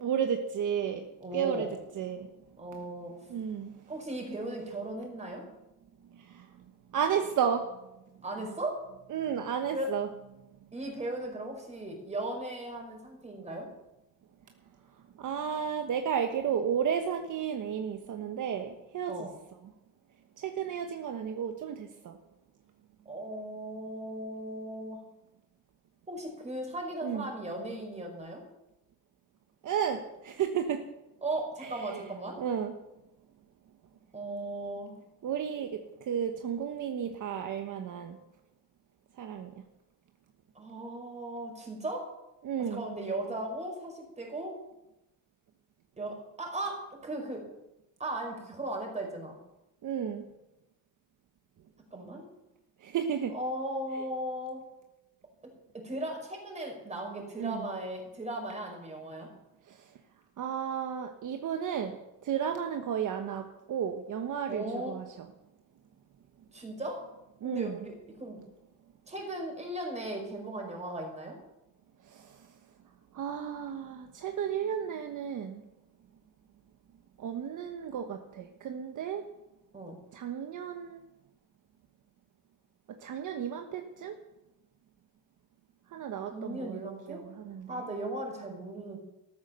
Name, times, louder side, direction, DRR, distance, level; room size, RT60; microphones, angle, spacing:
voice 1, 0.0-1.1 1.3-1.7 1.9-2.3 3.3-3.7 6.3-6.4 6.9-7.7 9.1-10.1 15.2-19.1 20.4-22.2 27.0-27.2 29.6-30.8 31.6-32.0 32.4-32.7 35.2-38.2 39.2-39.5 42.4-42.8 49.8-50.3 52.8-53.4 57.4-57.6 59.7-59.8 60.4-62.0 62.2-65.0 67.4-67.8 72.1-72.3 73.1-75.6 77.2-79.2 80.1-81.0 82.9-84.2 85.9-87.7, right 8 dB, 55° right, 5 dB, 1.3 m, -33 dB
voice 2, 1.2-1.7 2.6-3.2 3.9-5.4 8.2-8.8 9.7-9.9 10.7-13.7 19.1-19.3 23.1-25.0 26.1-28.4 31.2-32.4 34.1-35.0 40.6-42.1 42.6-44.6 46.0-47.4 48.0-49.4 51.9-52.3 53.3-54.6 55.7-59.3 64.5-65.0 66.5-67.0 67.4-68.4 69.1-71.4 79.7-80.0 86.3-87.2 87.7-89.0, right 1 dB, 20° right, 1 dB, 5.3 m, -37 dB
14.0 x 13.0 x 6.9 m, 0.94 s
cardioid pair, 130°, 37 cm